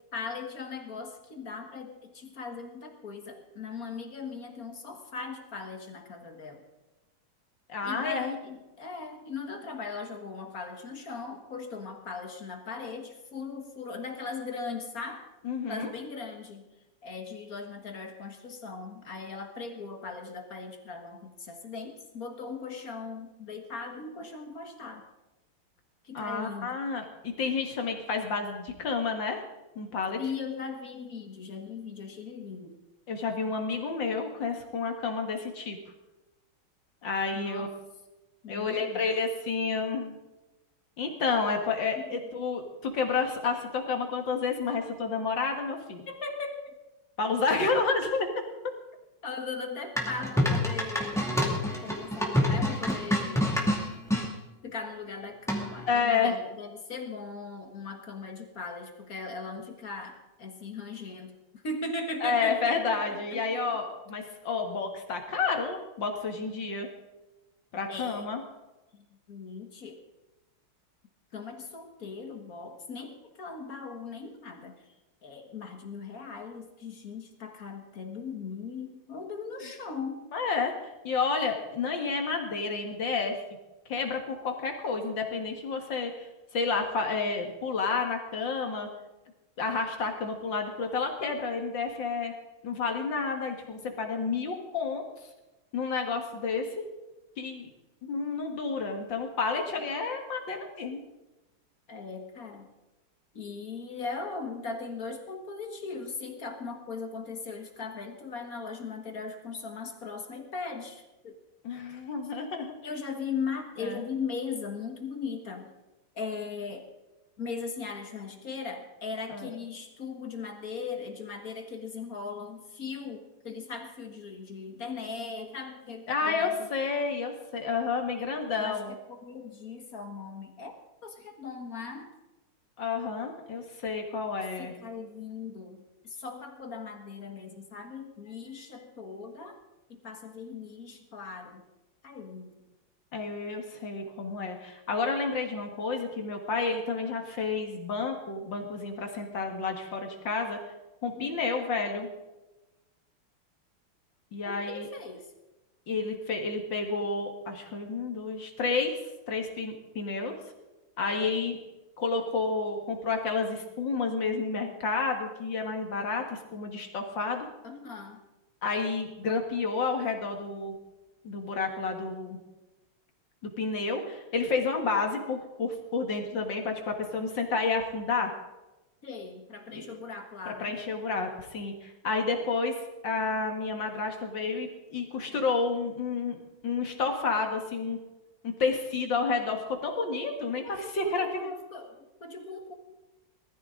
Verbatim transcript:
Pallet é um negócio que dá pra te fazer muita coisa. Uma amiga minha tem um sofá de pallet na casa dela. E Ah, é? daí, é, e no deu trabalho, ela jogou uma pallet no chão, postou uma pallet na parede, furo, furo, daquelas grandes, sabe? Aquelas Uhum. bem grandes, é, de loja de material de construção. Aí ela pregou a pallet da parede para não acontecer acidentes, botou um colchão deitado e um colchão encostado. Fica lindo. Ah, e tem gente também que faz base de cama, né? Um pallet. E eu já vi vídeo, já vi vídeo, achei ele lindo. Eu já vi um amigo meu com essa- com uma cama desse tipo. Aí eu, Nossa, eu meu olhei pra ele Deus. assim, eu... Então, é, pa- é- é- tu, tu quebrou a, a sua cama quantas vezes, mas essa tua namorada, meu filho? Pra usar a cama. Ela dando até passo pra poder começar, né? Pra poder ficar no lugar da cama. É, mas deve, É, deve ser bom uma cama de pallet, porque ela não fica assim rangendo. é verdade. E aí, ó, mas, ó, box tá caro, box hoje em dia, pra É, cama. gente, cama de solteiro, box, nem aquela baú, nem nada. É mais de mil reais, que gente, tá caro até dormir. Ou dormir no chão. É, e olha, não é madeira, é M D F. Quebra por qualquer coisa, independente de você, sei lá, fa- é, pular na cama, arrastar a cama para um lado e pro outro, ela quebra. A M D F é, não vale nada. E, tipo, você paga mil pontos num negócio desse que não, não dura. Então o pallet ali é madeira mesmo. É, cara. E é, ó, tá, tem dois pontos positivos. Se alguma coisa aconteceu e ficar velho, tu vai na loja de material de construção mais próxima e pede. Eu já vi, ma- eu já vi É. mesa muito bonita. É, mesa assim, área churrasqueira, era É. aqueles tubo de madeira, de madeira que eles enrolam fio, que eles sabem fio de, de internet, sabe? Que Ah, eu levanta. sei, eu sei. Aham, bem Eu acho que é grandão. corrediça o nome. É um negócio redondo lá. Aham, eu sei qual Fica é. lindo. Só com a cor da madeira mesmo, sabe? Lixa toda e passa verniz, claro. Tá lindo. É, eu, eu sei como é. Agora eu lembrei de uma coisa que meu pai, ele também já fez banco, bancozinho para sentar do lado de fora de casa, com pneu, velho. E Como que ele aí fez? ele, fe- ele pegou, acho que foi um, dois, três, três pi- pneus. Aí colocou, comprou aquelas espumas mesmo no mercado, que é mais barato, espuma de estofado. Aham. Aí grampeou ao redor do, do buraco lá do, do pneu. Ele fez uma base por, por, por dentro também, para tipo, a pessoa não sentar e afundar, Sei, pra preencher o buraco lá, para né? encher o buraco, sim. Aí depois a minha madrasta veio e, e costurou um, um, um estofado, assim, um, um tecido ao redor. Ficou tão bonito, nem parecia que era pneu. Ficou, ficou tipo um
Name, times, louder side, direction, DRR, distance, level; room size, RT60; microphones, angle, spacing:
voice 1, 0.1-6.6 7.8-15.3 15.7-16.7 17.0-25.1 26.0-26.8 30.2-32.8 37.3-37.7 38.4-39.1 42.0-42.2 46.1-46.7 49.2-51.3 51.6-53.5 54.2-54.4 54.6-63.8 67.9-68.3 68.9-70.0 71.3-74.8 75.2-80.3 101.9-102.7 103.3-111.4 112.8-115.7 116.2-116.9 117.4-126.7 128.6-132.1 134.6-139.6 139.9-141.6 142.0-142.6 151.2-151.4 154.5-155.3 167.6-168.2 179.0-180.8 190.6-192.7, left 4 dB, 45° left, 5 dB, 1.9 m, -39 dB
voice 2, 7.7-8.3 15.4-15.9 26.1-29.4 29.8-30.2 33.1-35.8 37.0-37.7 38.5-40.2 41.0-46.1 47.2-48.3 55.9-56.3 62.2-66.9 67.7-68.4 80.3-80.7 81.0-83.4 83.9-88.9 89.6-92.3 92.6-95.0 95.7-96.9 97.4-97.7 98.0-101.0 111.6-112.7 113.8-114.0 119.3-119.5 126.1-128.9 132.8-134.7 143.1-150.6 151.0-152.1 154.3-154.9 155.9-158.9 159.3-160.3 161.0-161.6 162.0-167.5 168.6-170.8 171.2-172.4 173.4-178.3 179.7-179.9 180.5-182.7 183.0-188.0 188.4-191.5, left 4 dB, 60° left, 4 dB, 2.4 m, -30 dB
sound 1, 50.0-54.3 55.5-55.9, left 1 dB, ahead, 2.0 m, -27 dB
19.5 x 14.0 x 3.8 m, 1.0 s
omnidirectional pair, 2.4 m